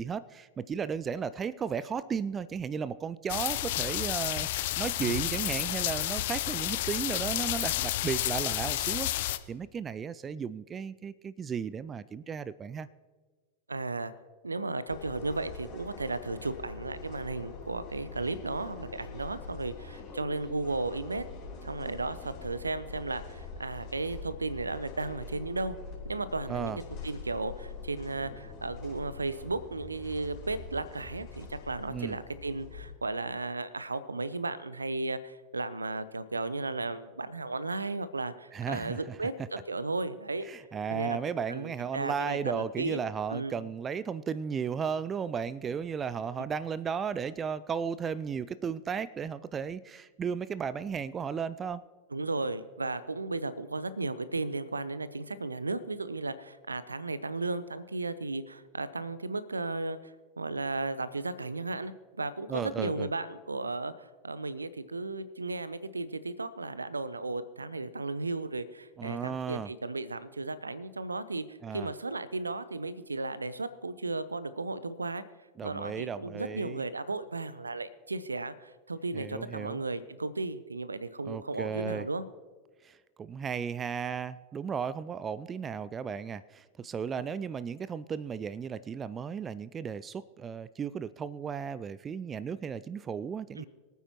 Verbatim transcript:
gì hết, mà chỉ là đơn giản là thấy có vẻ khó tin thôi. Chẳng hạn như là một con chó có thể uh, nói chuyện chẳng hạn, hay là nó phát ra những cái tiếng nào đó nó nó đặc đặc biệt lạ lạ một xíu á, thì mấy cái này á sẽ dùng cái cái cái cái gì để mà kiểm tra được bạn ha? À, nếu mà ở trong trường hợp như vậy thì cũng có thể là thử chụp ảnh lại cái màn hình của cái clip đó và cái ảnh đó, xong rồi cho lên Google Image, xong rồi đó xong thử xem xem là à cái thông tin này đã được đăng ở trên những đâu. Nếu mà toàn những Ờ, cái thông tin kiểu trên ờ, ở Google, Facebook, những cái page lá cải ấy, thì chắc là nó chỉ ừm, là cái tin gọi là ảo của mấy cái bạn hay ờ, làm à, kiểu kiểu như là làm bán hàng online hoặc là à, dựng bếp các kiểu thôi. Đấy, cho nên à, là mấy cũng bạn cần mấy hàng kiểm tra thật online là đồ, kiểu như kỹ. là, họ Ừm. cần lấy thông tin nhiều hơn, đúng hông bạn? Kiểu như là, họ họ đăng lên đó để cho câu thêm nhiều cái tương tác để họ có thể đưa mấy cái bài bán hàng của họ lên, phải hông? Đúng rồi, và cũng bây giờ cũng có rất nhiều cái tin liên quan đến là chính sách của nhà nước. Ví dụ như là, à, tháng này tăng lương, tháng kia thì, à, tăng cái mức, ơ, gọi là, giảm trừ gia cảnh chẳng hạn. Và cũng có Ờ, rất ờ, nhiều người ờ. bạn của, ờ, mình ấy thì cứ ch nghe mấy cái tin trên TikTok là đã đồn là ồ, tháng này được tăng lương hưu, rồi, Ờ, à, tháng kia thì chuẩn bị giảm trừ gia cảnh. Nhưng trong đó thì khi mà à, search lại tin đó thì mới chỉ là đề xuất cũng chưa có được Quốc hội thông qua ấy. Do đồng đó ý, thì đồng cũng rất nhiều ý. người đã vội vàng là lại chia sẻ thông tin này cho Hiểu, tất cả mọi hiểu. người trên công ty, thì như vậy thì không Ô không ổn tí nào, kê. đúng không? Cũng hay ha. Đúng rồi, không có ổn tí nào cả bạn à. Thực sự là nếu như mà những cái thông tin mà dạng như là chỉ là mới là những cái đề xuất, ờ, chưa có được thông qua về phía nhà nước hay là chính phủ á, chẳng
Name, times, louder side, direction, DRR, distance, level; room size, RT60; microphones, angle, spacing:
voice 1, 0.0-12.9 26.5-26.8 31.9-32.2 38.5-39.2 40.4-51.9 62.5-63.1 69.0-69.7 71.6-71.9 75.6-76.8 79.1-79.8 81.2-82.1 82.8-93.7, right 6 dB, 20° right, 17 dB, 0.4 m, -35 dB
Rain gutter effect Outside edition, 3.3-9.4, left 15 dB, 55° left, 0.5 m, -31 dB
voice 2, 13.7-14.1 14.4-21.2 21.6-25.8 26.1-26.7 27.0-39.3 39.7-40.5 40.9-41.2 41.5-43.0 43.3-43.5 52.1-60.0 60.4-75.2 75.6-82.2 93.6-93.7, right 3 dB, 80° right, 16 dB, 0.6 m, -35 dB
sound 1, 14.9-32.9, left 4 dB, 35° left, 4.5 m, -44 dB
24.0 x 9.2 x 3.0 m, 1.4 s
figure-of-eight pair, 90°, 0 cm